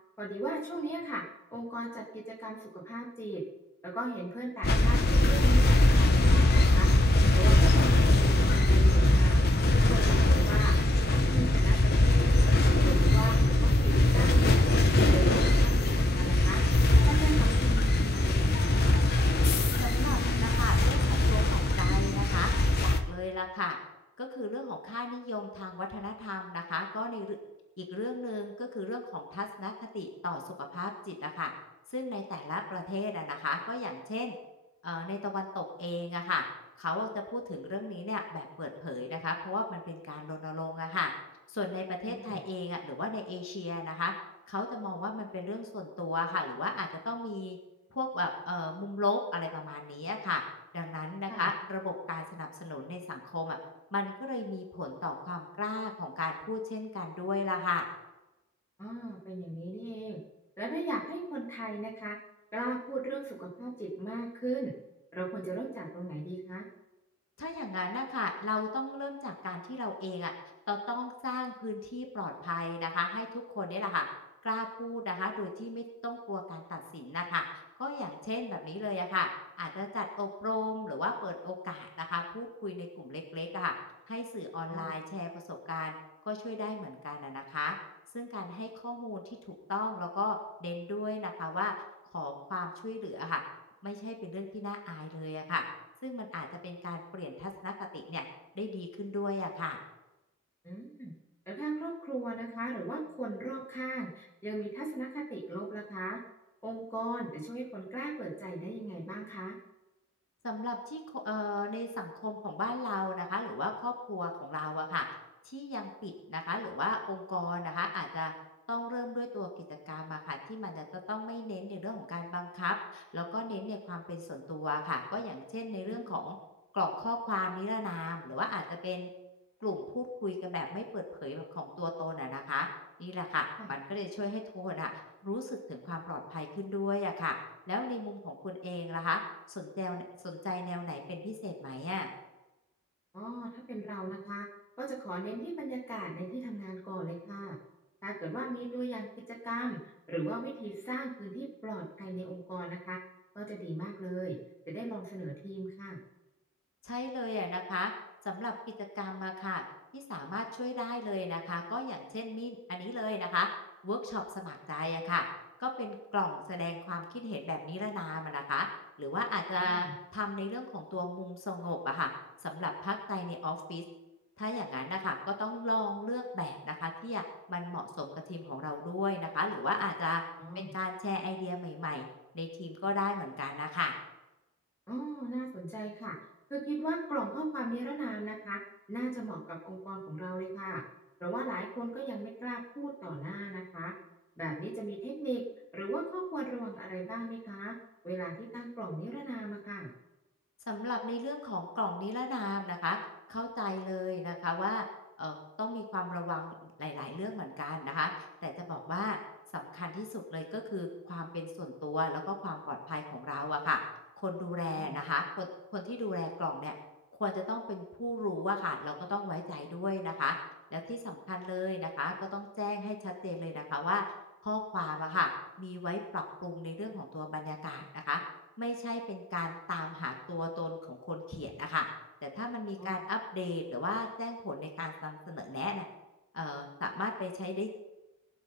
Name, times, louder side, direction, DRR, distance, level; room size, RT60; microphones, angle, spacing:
voice 1, 0.2-1.2 1.5-3.4 3.8-6.9 7.3-9.4 9.8-10.7 11.1-12.3 12.6-14.5 15.0-16.6 17.1-18.9 42.1-42.4 51.3-51.5 58.8-60.2 60.6-62.2 62.5-64.7 65.1-66.7 84.7-84.9 100.6-101.1 101.5-106.2 106.6-109.5 125.9-126.1 133.6-133.7 143.1-144.4 144.8-147.6 148.0-149.8 150.1-153.0 153.3-154.4 154.7-156.0 169.6-169.9 180.4-180.7 184.9-186.1 186.5-188.6 188.9-190.8 191.2-193.9 194.4-195.4 195.7-197.7 198.0-199.9 214.7-214.9 232.8-233.0, right 1 dB, 10° left, -3 dB, 2.9 m, -38 dB
sound 1, 4.6-23.0, left 1 dB, 45° left, 1.1 m, -22 dB
voice 2, 19.8-22.5 22.8-23.8 24.2-27.4 27.8-30.4 30.7-31.5 31.9-34.4 34.8-36.4 36.8-41.1 41.5-44.1 44.5-47.6 47.9-50.4 50.7-53.6 53.9-57.8 67.4-70.3 70.7-73.3 73.6-74.0 74.4-77.5 77.8-79.3 79.6-83.7 84.1-86.0 86.3-87.8 88.1-91.7 92.1-93.4 93.8-95.6 96.0-98.2 98.6-99.8 110.4-115.1 115.5-118.3 118.7-119.5 119.9-126.4 126.7-129.1 129.6-132.7 133.0-134.9 135.2-137.4 137.7-139.2 139.6-142.1 156.8-157.9 158.3-158.5 159.0-159.6 159.9-163.5 163.8-165.2 165.6-168.7 169.0-172.1 172.4-173.8 174.4-177.2 177.5-180.2 180.6-182.1 182.3-183.9 200.7-203.0 203.3-204.8 205.2-209.2 209.7-213.8 214.2-216.7 217.2-220.3 220.7-224.0 224.4-225.3 225.6-228.2 228.6-231.9 232.2-235.8 236.3-237.7, left 3 dB, 70° left, 3 dB, 1.8 m, -35 dB
21.5 x 7.4 x 5.6 m, 0.98 s
head